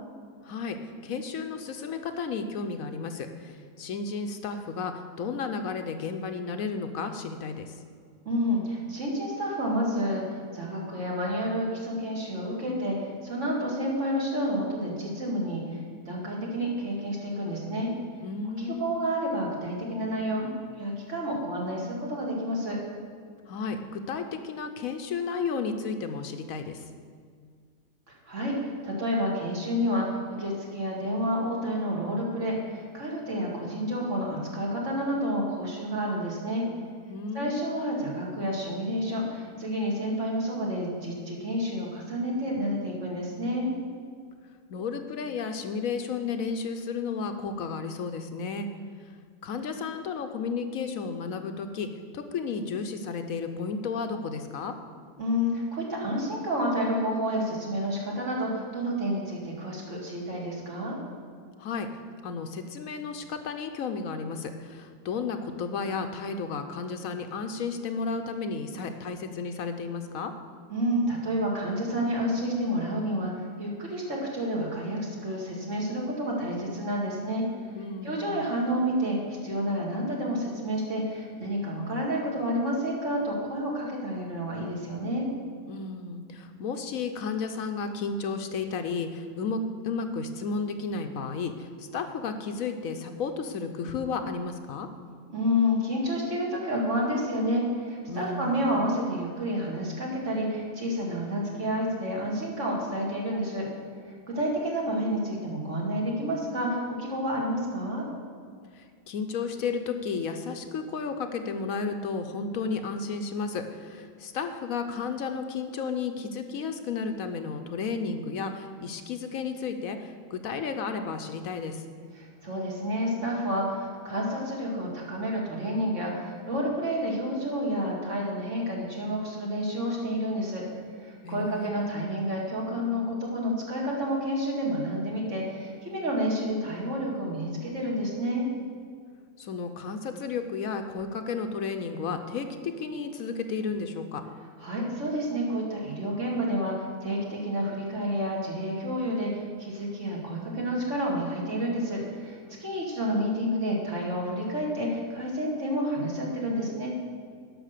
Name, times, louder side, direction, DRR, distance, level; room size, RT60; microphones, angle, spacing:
voice 1, 0.4-7.8 18.2-18.9 23.5-26.9 37.1-37.8 44.7-48.7 49.0-49.1 49.4-54.7 61.6-61.9 62.2-70.3 77.7-78.4 85.7-94.9 98.1-98.6 108.7-121.8 131.2-131.9 139.4-144.2, left 5 dB, 70° left, 7 dB, 1.1 m, -33 dB
voice 2, 8.3-17.9 18.6-22.8 28.1-36.6 37.3-43.7 55.2-61.0 70.7-77.4 78.0-85.3 95.3-103.7 104.0-108.1 122.2-130.6 131.0-138.5 144.6-156.9, equal, 50° right, -3 dB, 2.4 m, -29 dB
11.0 x 6.1 x 6.6 m, 2.1 s
omnidirectional pair, 1.6 m